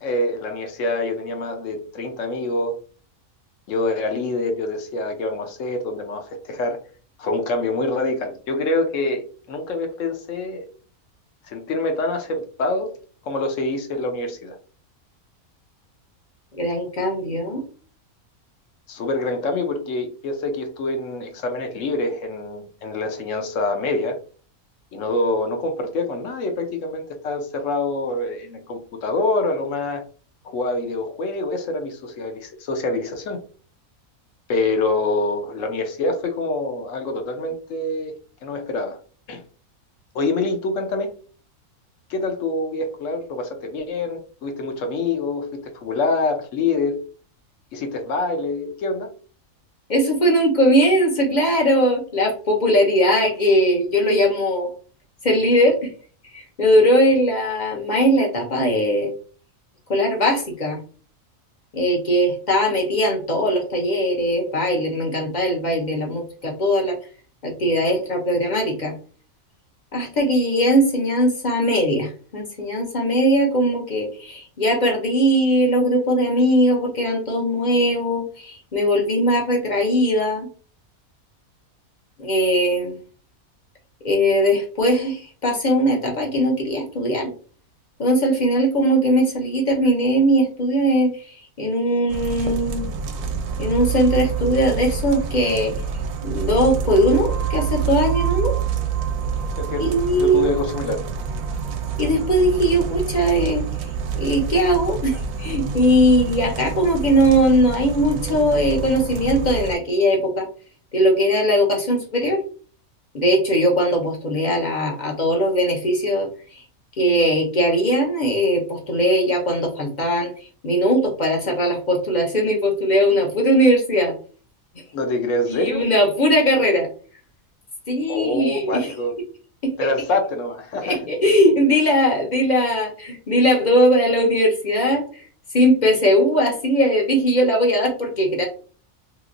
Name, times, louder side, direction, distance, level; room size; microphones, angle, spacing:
voice 1, 0.0-2.8 3.7-6.8 7.2-10.7 11.5-12.9 13.2-14.6 18.9-24.2 24.9-30.0 30.5-33.4 34.5-38.1 38.4-39.0 39.3-39.4 40.1-41.1 42.1-47.0 47.7-49.1 99.6-101.1 124.9-125.9 128.1-129.2 129.8-131.0, left 2 dB, 65° left, 0.9 m, -25 dB
voice 2, 16.5-17.6 49.9-54.7 55.2-55.9 56.3-59.1 59.9-60.8 61.7-67.0 67.4-68.9 69.9-80.5 82.2-83.0 84.0-87.3 88.0-91.1 91.6-92.9 93.6-95.7 96.2-98.5 99.8-100.5 102.0-103.6 104.1-110.5 110.9-112.4 113.1-116.3 117.0-120.3 120.6-124.1 125.5-126.9 127.9-128.9 130.8-135.2 135.5-138.4, equal, 45° left, 0.6 m, -19 dB
sound 1, 92.1-109.8, right 7 dB, 90° right, 1.1 m, -27 dB
3.0 x 2.9 x 2.4 m
omnidirectional pair, 1.5 m